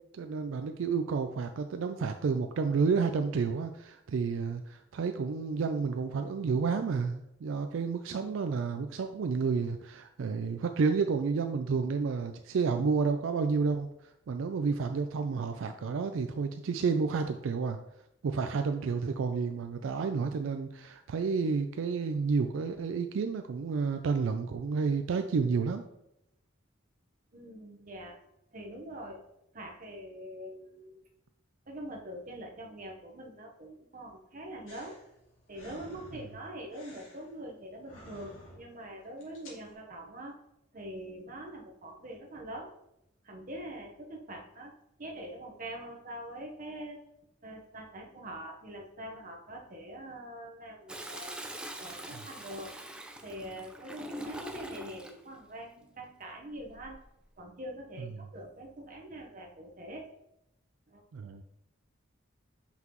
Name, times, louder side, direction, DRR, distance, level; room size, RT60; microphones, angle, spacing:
voice 1, 0.1-13.9 14.3-17.8 18.2-25.8 58.0-58.1 61.1-61.4, right 5 dB, 75° right, 7 dB, 0.4 m, -30 dB
voice 2, 27.3-28.2 28.5-29.2 29.5-31.0 31.7-35.0 35.5-40.4 40.7-42.7 43.2-44.7 45.0-47.0 47.4-51.4 51.8-52.7 53.2-57.0 57.4-60.1 60.9-61.0, right 1 dB, 45° right, 1 dB, 1.0 m, -44 dB
sound 1, 34.7-38.8 39.2-39.7, left 1 dB, 85° left, 2.1 m, -52 dB
Toilet flush, 50.9-55.2 56.6-57.1, right 1 dB, 5° right, 0.4 m, -43 dB
5.7 x 5.7 x 3.0 m, 0.83 s
head